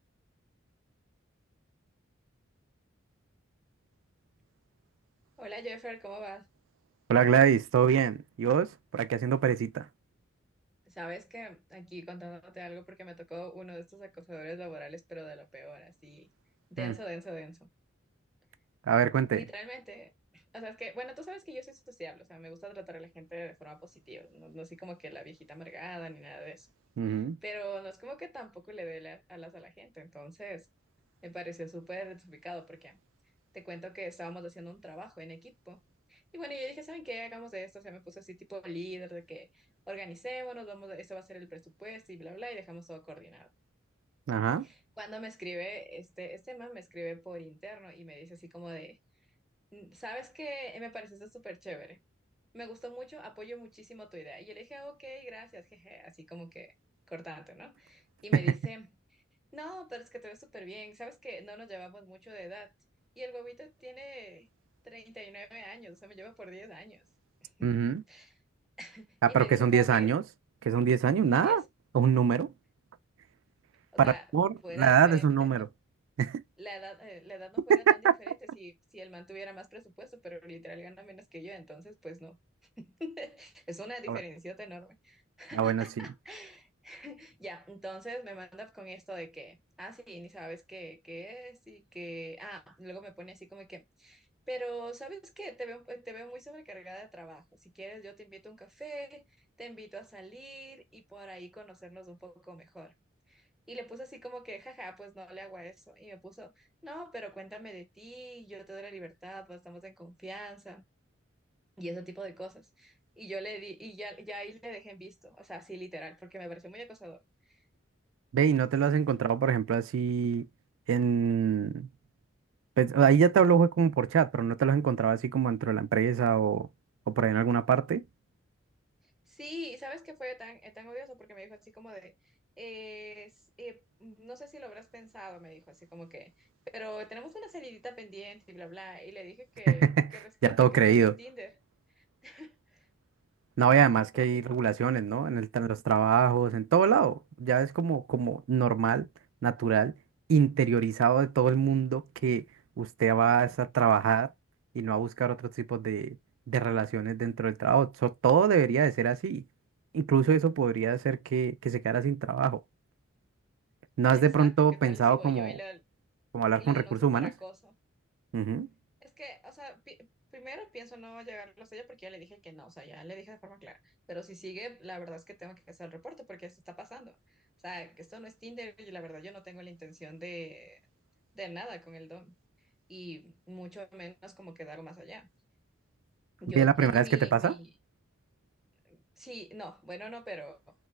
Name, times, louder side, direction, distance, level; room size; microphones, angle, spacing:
voice 1, 5.4-6.5 10.9-16.3 16.7-17.7 19.3-26.7 27.0-30.7 31.2-33.0 33.5-35.8 36.1-43.5 44.6-49.0 49.7-52.0 52.5-56.7 57.1-59.2 59.5-62.7 63.2-64.5 64.8-67.0 67.4-67.8 68.1-68.3 68.8-70.1 71.3-71.6 73.9-74.3 74.6-75.7 76.6-82.4 82.8-99.3 99.6-102.9 103.3-110.8 111.8-117.6 129.3-133.3 133.6-136.5 136.7-139.9 140.1-141.5 142.0-142.9 144.3-144.5 164.1-164.5 164.8-165.8 166.6-167.8 169.0-180.8 181.3-182.3 182.9-185.3 186.4-187.7 188.9-190.7, right 1 dB, ahead, 0.4 m, -45 dB
voice 2, 7.1-9.9 16.8-16.9 18.9-19.4 27.0-27.4 44.3-44.7 58.3-58.4 67.6-68.0 69.3-70.2 70.6-71.6 71.9-72.5 74.0-75.7 76.2-76.4 77.9-78.0 84.1-84.2 85.5-86.1 118.3-120.5 120.9-121.9 122.8-126.7 127.1-128.0 139.7-140.1 140.4-141.1 143.6-149.1 149.4-149.9 150.3-152.4 152.8-154.3 154.7-156.2 156.5-159.4 159.9-162.6 164.0-165.5 166.3-167.3 168.3-168.7 186.5-187.5, right 7 dB, 85° right, 0.3 m, -25 dB
3.1 x 3.0 x 2.3 m
head